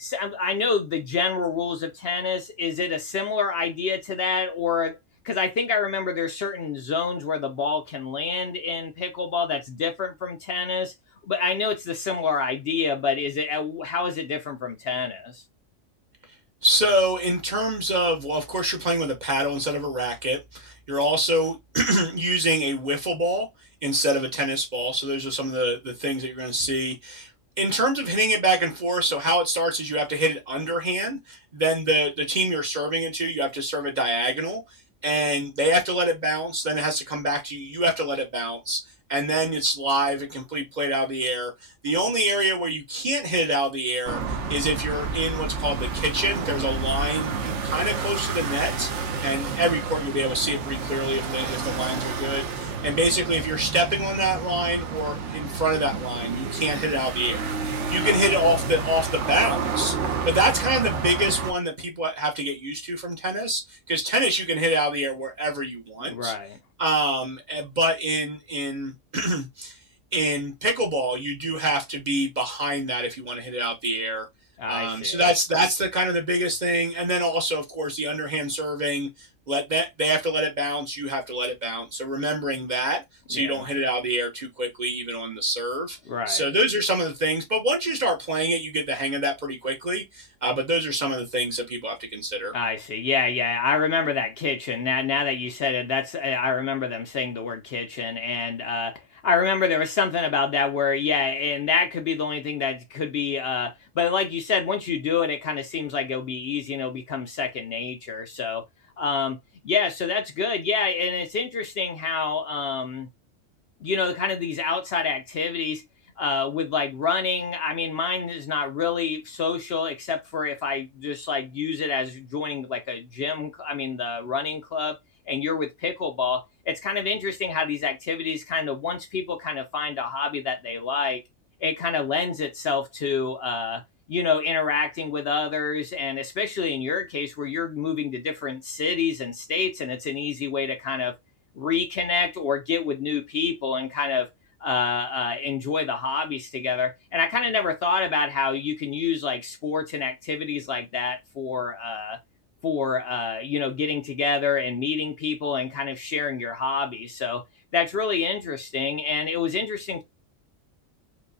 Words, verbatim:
I know the general rules of tennis. Is it a similar idea to that? Or, because I think I remember there's certain zones where the ball can land in pickleball that's different from tennis. But I know it's the similar idea, but is it, how is it different from tennis? So in terms of, well, of course you're playing with a paddle instead of a racket. You're also using a wiffle ball instead of a tennis ball. So those are some of the, the things that you're going to see. In terms of hitting it back and forth, so how it starts is you have to hit it underhand. Then the, the team you're serving it to, you have to serve it diagonal. And they have to let it bounce. Then it has to come back to you. You have to let it bounce. And then it's live and complete played out of the air. The only area where you can't hit it out of the air is if you're in what's called the kitchen. There's a line kind of close to the net. And every court you'll be able to see it pretty clearly if the, if the lines are good. And basically, if you're stepping on that line or in front of that line, you can't hit it out of the air. You can hit it off the off the bounce, but that's kind of the biggest one that people have to get used to from tennis. Because tennis, you can hit it out of the air wherever you want. Right. Um, but in in in pickleball, you do have to be behind that if you want to hit it out the air. Um, so that's that's the kind of the biggest thing. And then also, of course, the underhand serving. Let that they have to let it bounce. You have to let it bounce. So remembering that, so yeah. you don't hit it out of the air too quickly, even on the serve. Right. So those are some of the things. But once you start playing it, you get the hang of that pretty quickly. Uh, but those are some of the things that people have to consider. I see. Yeah, yeah. I remember that kitchen. Now, now that you said it, that's I remember them saying the word kitchen, and uh, I remember there was something about that where yeah, and that could be the only thing that could be. Uh, but like you said, once you do it, it kind of seems like it'll be easy and it'll become second nature. So. Um, yeah, so that's good. Yeah, and it's interesting how, um, you know, kind of these outside activities uh, with like running. I mean, mine is not really social except for if I just like use it as joining like a gym, I mean, the running club, and you're with pickleball. It's kind of interesting how these activities kind of, once people kind of find a hobby that they like, it kind of lends itself to, uh, you know, interacting with others, and especially in your case where you're moving to different cities and states, and it's an easy way to kind of reconnect or get with new people and kind of uh, uh, enjoy the hobbies together. And I kind of never thought about how you can use like sports and activities like that for, uh, for uh, you know, getting together and meeting people and kind of sharing your hobbies. So that's really interesting. And it was interesting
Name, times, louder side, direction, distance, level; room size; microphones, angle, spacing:
voice 1, 0.0-5.0 5.2-10.9 11.3-15.4 57.9-58.4 66.0-66.6 74.6-75.2 83.3-83.6 86.1-86.5 92.5-108.6 109.0-109.4 109.6-113.1 113.8-115.8 116.2-125.0 125.3-131.2 131.6-133.8 134.1-141.1 141.6-144.3 144.6-152.2 152.6-157.4 157.7-160.0, left 5 dB, 60° left, 0.7 m, -27 dB
voice 2, 16.6-23.5 23.8-27.3 27.6-34.6 35.0-38.8 39.1-41.5 41.8-57.5 57.9-59.9 60.2-66.3 66.8-69.8 70.1-74.3 74.7-79.1 79.5-83.0 83.3-86.0 86.3-92.5, right 1 dB, 45° right, 0.7 m, -25 dB
sound 1, 44.1-61.5, right 5 dB, 65° right, 1.0 m, -30 dB
4.6 x 2.2 x 2.6 m
omnidirectional pair, 1.4 m